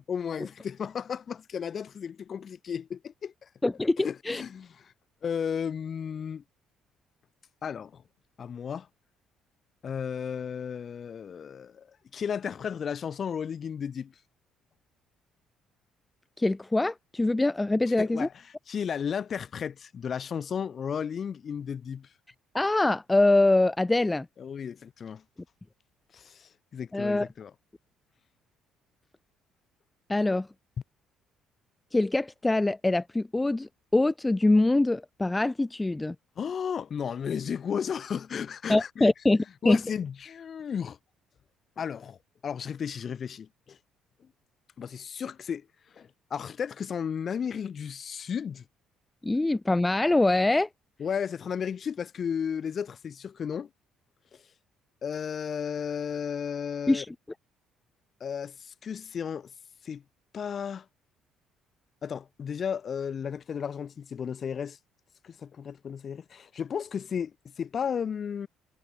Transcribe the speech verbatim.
Au moins, parce qu'il y en a d'autres, c'est plus compliqué. euh... Alors, à moi. Euh... Qui est l'interprète de la chanson Rolling in the Deep? Quel quoi? Tu veux bien répéter la question? Ouais. Qui est l'interprète de la chanson Rolling in the Deep? Ah, euh, Adèle. Oui, exactement. Exactement, euh... exactement. Alors, quelle capitale est la plus haute, haute du monde par altitude? Oh, non, mais c'est quoi ça? Oh, c'est dur. Alors, alors, je réfléchis, je réfléchis. Bah, c'est sûr que c'est... Alors, peut-être que c'est en Amérique du Sud. Oui, pas mal, ouais. Ouais, c'est en Amérique du Sud parce que les autres, c'est sûr que non. Euh... Euh, est-ce que c'est en... C'est pas... Attends, déjà, euh, la capitale de l'Argentine, c'est Buenos Aires. Est-ce que ça pourrait être Buenos Aires? Je pense que c'est c'est pas... Euh...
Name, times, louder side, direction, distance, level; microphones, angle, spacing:
voice 1, 0.0-3.5 4.0-4.9 5.2-6.4 7.6-8.0 8.4-8.9 9.8-14.1 17.9-22.1 24.4-25.2 26.1-27.5 36.4-39.1 39.6-41.0 41.8-42.2 42.4-43.8 44.2-44.3 44.8-45.7 45.9-48.6 51.0-53.7 54.3-54.4 55.0-57.0 58.2-59.5 59.8-60.0 60.3-60.9 62.0-64.8 65.2-68.5, left 7 dB, 50° left, 4.8 m, -34 dB
voice 2, 3.6-4.4 16.4-18.3 22.5-24.3 26.9-27.3 30.1-30.5 31.9-36.1 38.7-39.8 49.2-50.7 56.9-57.1, left 2 dB, 15° left, 0.7 m, -24 dB
hypercardioid pair, 60°, 0 cm